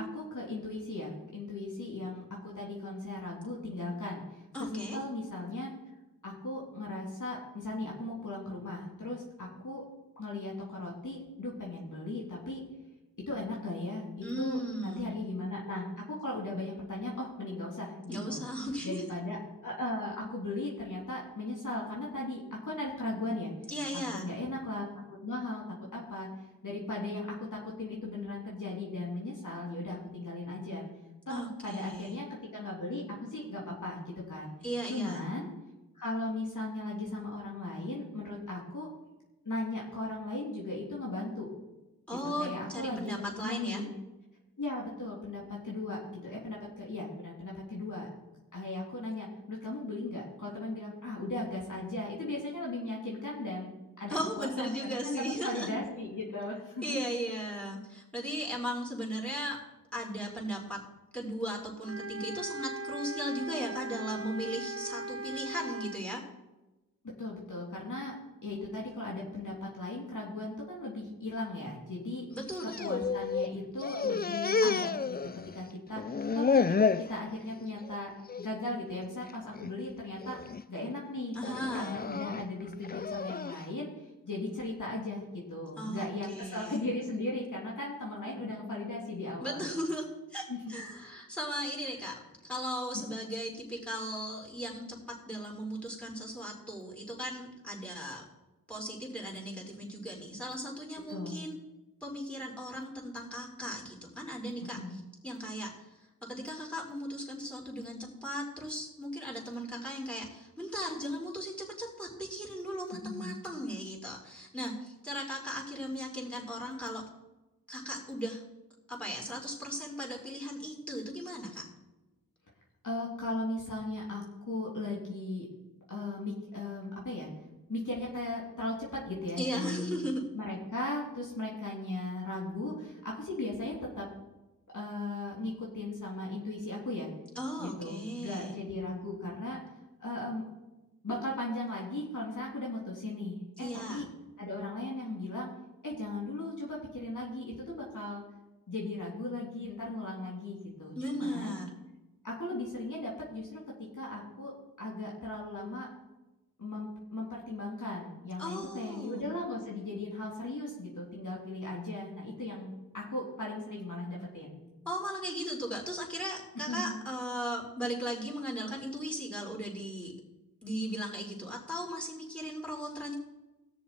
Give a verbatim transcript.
aku ke intuisi ya, intuisi yang aku tadi kalau misalnya ragu tinggalkan. Sesimpel okay. misalnya aku ngerasa, misalnya aku mau pulang ke rumah, terus aku ngeliat toko roti, duh pengen beli, tapi itu enak gak ya? Itu hmm. nanti harganya gimana? Nah, aku kalau udah banyak pertanyaan, oh mending gak usah. Gitu. Gak usah, oke. Okay. Daripada uh, uh, aku beli ternyata menyesal, karena tadi aku ada keraguan ya. Iya, iya. Takut gak enak lah, takut mahal, takut apa. Daripada yang aku takutin itu beneran terjadi dan menyesal, ya udah aku tinggalin aja. Toh okay. pada akhirnya ketika gak beli, aku sih gak apa-apa gitu kan. Iya, Cuman, iya. kalau misalnya lagi sama orang lain, menurut aku nanya ke orang lain juga itu ngebantu. Gitu. Oh, kayak cari pendapat lain ya? Ya betul, pendapat kedua gitu. Eh pendapat ke, iya benar pendapat kedua. Kayak aku nanya, menurut kamu beli nggak? Kalau teman bilang, ah udah gas aja. Itu biasanya lebih meyakinkan dan ada. Oh benar juga sih. Validasi gitu. Iya iya. Berarti emang sebenarnya ada pendapat kedua ataupun ketiga itu sangat krusial juga ya Kak dalam memilih satu pilihan gitu ya? Betul betul, karena ya itu tadi kalau ada pendapat lain, keraguan tuh kan lebih hilang ya. Jadi betul kepuasannya itu lebih ada gitu ketika kita oh, ketika kita akhirnya ternyata gagal gitu ya. Misalnya pas aku beli ternyata gak enak nih, karena ada distribusi sama yang lain, jadi cerita aja gitu. Oh, gak okay. yang kesal ke diri sendiri, karena kan teman lain udah ngevalidasi di awal. Betul. Sama ini nih Kak, kalau sebagai tipikal yang cepat dalam memutuskan sesuatu, itu kan ada positif dan ada negatifnya juga nih. Salah satunya Betul. mungkin pemikiran orang tentang kakak gitu kan. Ada nih Kak yang kayak ketika kakak memutuskan sesuatu dengan cepat, terus mungkin ada teman kakak yang kayak, bentar jangan mutusin cepet-cepet, pikirin dulu mateng-mateng kayak gitu. Nah cara kakak akhirnya meyakinkan orang kalau kakak udah apa ya seratus persen pada pilihan itu, itu gimana Kak? Uh, kalau misalnya aku lagi uh, mik, um, apa ya mikirnya kayak terlalu cepat gitu ya, iya. Jadi mereka terus merekanya ragu, aku sih biasanya tetap uh, ngikutin sama intuisi aku ya, oh, gitu, okay. Gak jadi ragu karena um, bakal panjang lagi kalau misalnya aku udah mutusin nih, eh iya. tapi ada orang lain yang bilang, eh jangan dulu, coba pikirin lagi, itu tuh bakal jadi ragu lagi, ntar ngulang lagi gitu. Cuma aku lebih seringnya dapat justru ketika aku agak terlalu lama mem- mempertimbangkan yang lain oh. kayak yaudahlah gak usah dijadiin hal serius gitu, tinggal pilih aja. Nah itu yang aku paling sering malah dapetin. Oh malah kayak gitu tuh Kak. Terus akhirnya kakak mm-hmm. uh, balik lagi mengandalkan intuisi kalau udah di dibilang kayak gitu, atau masih mikirin pro kontranya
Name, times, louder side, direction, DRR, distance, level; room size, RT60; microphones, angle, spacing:
voice 1, 0.0-4.2 4.6-5.7 6.2-9.8 10.2-12.6 13.3-18.4 18.8-23.5 23.9-24.9 25.2-26.3 26.6-30.8 31.3-34.6 34.9-35.5 35.9-38.9 39.4-41.5 42.4-43.9 44.6-48.1 48.5-53.7 54.0-57.0 67.2-68.1 68.4-72.2 72.6-78.1 78.4-80.4 80.7-81.3 81.7-83.9 84.2-89.7 90.5-90.7 92.9-93.0 101.1-101.4 104.7-105.0 113.0-113.4 122.8-125.5 125.9-127.3 127.7-130.0 130.3-134.1 134.7-137.1 137.6-139.6 140.0-140.4 141.0-144.1 144.4-145.5 145.8-148.2 148.7-151.6 152.2-153.6 154.0-155.9 156.6-164.6 166.6-166.9, left 2 dB, 50° left, -3 dB, 3.3 m, -37 dB
voice 2, 4.5-5.0 14.2-15.1 18.1-19.0 23.7-24.3 31.3-32.2 34.6-35.2 42.1-43.8 54.1-55.7 56.8-59.6 59.9-60.8 61.1-66.2 72.3-73.0 81.3-81.9 85.8-86.8 89.4-90.4 90.7-92.1 92.4-98.2 98.7-101.6 102.0-105.7 106.2-117.0 117.7-118.4 118.9-121.7 129.4-130.2 137.4-138.6 143.6-144.0 150.9-151.7 158.4-159.3 164.9-170.1 170.6-173.2, equal, 5° left, -2 dB, 5.2 m, -37 dB
sound 1, 61.8-66.0, right 2 dB, 35° right, 1.2 m, -39 dB
sound 2, 72.4-73.5 73.8-75.7 76.0-77.1 77.6-77.9 78.3-78.5 79.3-79.7 80.2-80.6 81.4-83.6, left 5 dB, 25° left, 0.5 m, -30 dB
19.5 x 6.6 x 4.5 m, 1.0 s
cardioid pair, 45°, 38 cm